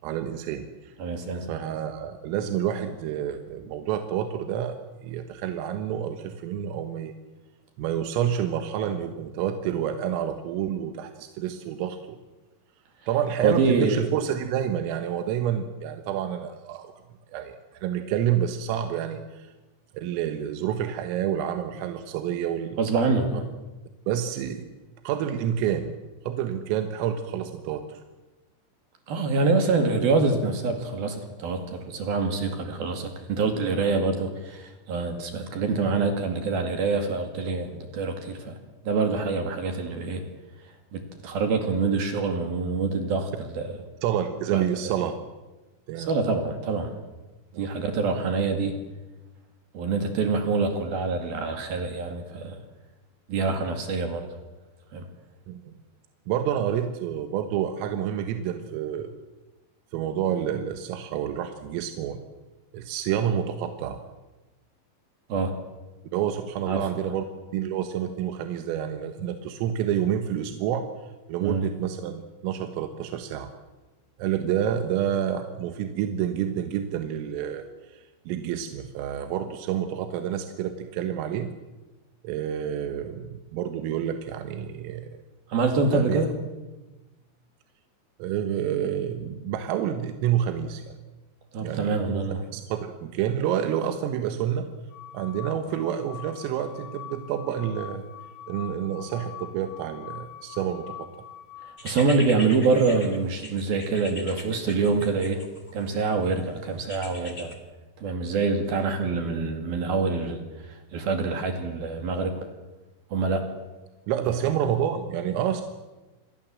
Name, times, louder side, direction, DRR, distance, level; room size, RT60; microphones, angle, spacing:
voice 1, 0.0-0.9 1.5-7.1 7.8-12.2 13.1-16.9 17.3-19.5 20.0-22.8 24.1-24.7 25.1-25.9 26.3-28.0 44.0-45.1 45.9-46.2 47.6-47.7 55.5-55.7 56.3-59.1 59.9-62.2 62.7-64.0 66.1-67.2 67.5-70.9 71.3-73.5 74.2-81.5 82.2-85.1 85.9-86.2 88.2-91.0 91.6-92.2 92.5-94.7 95.1-98.1 98.5-101.1 114.1-115.6, right 9 dB, 85° right, 8 dB, 4.0 m, -28 dB
voice 2, 1.0-1.7 13.4-14.0 22.8-23.4 29.1-38.6 38.8-40.2 40.9-43.8 44.5-44.6 46.0-46.9 47.6-48.8 49.7-52.6 53.3-54.3 54.9-55.1 65.3-65.5 66.7-67.1 71.4-71.7 85.5-86.3 91.5-92.4 101.6-105.4 105.7-107.5 108.0-112.5 113.1-113.5 114.3-114.4, right 4 dB, 55° right, 6 dB, 3.6 m, -26 dB
sound 1, 94.9-101.9, left 11 dB, 80° left, 8.1 m, -43 dB
sound 2, 101.8-106.0 106.9-107.5, left 2 dB, 20° left, 1.6 m, -40 dB
27.5 x 21.0 x 7.6 m, 1.1 s
omnidirectional pair, 5.8 m